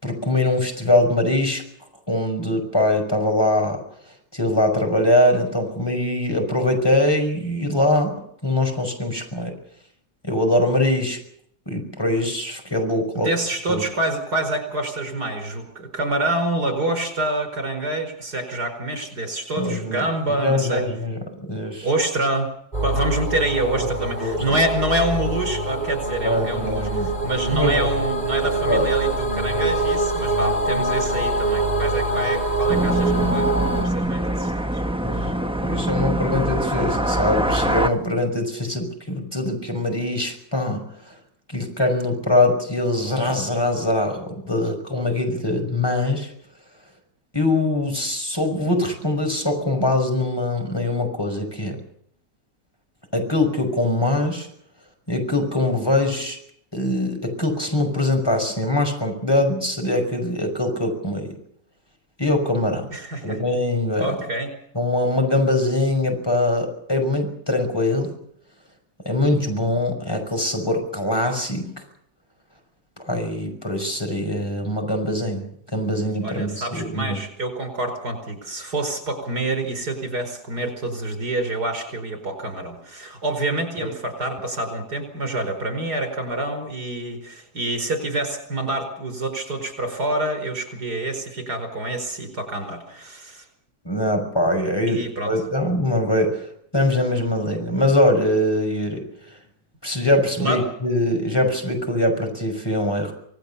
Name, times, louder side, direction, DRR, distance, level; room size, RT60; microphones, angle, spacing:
voice 1, 0.0-1.6 2.1-3.8 4.3-8.2 8.4-9.5 10.2-11.2 11.7-13.3 13.7-13.8 19.6-20.1 20.4-21.9 23.8-23.9 24.2-24.6 26.2-27.1 27.5-27.8 28.4-28.9 35.0-35.3 35.6-40.8 41.5-46.3 47.3-51.8 53.1-54.5 55.1-56.4 56.7-61.3 62.2-62.9 63.2-64.1 64.7-68.2 69.1-71.7 73.1-77.2 83.8-83.9 93.8-96.4 96.7-99.0 99.8-103.1, left 1 dB, 15° left, 4 dB, 5.9 m, -22 dB
voice 2, 13.2-20.8 21.8-22.5 22.8-33.5 33.8-34.7 62.9-63.4 64.0-64.5 76.2-93.4 94.9-95.3 100.4-100.6, right 1 dB, 85° right, 7 dB, 5.4 m, -27 dB
sound 1, 22.7-33.8, right 2 dB, 25° right, 4.0 m, -24 dB
sound 2, 32.7-37.9, right 1 dB, 5° right, 0.8 m, -24 dB
26.5 x 18.5 x 7.1 m, 0.67 s
omnidirectional pair, 1.7 m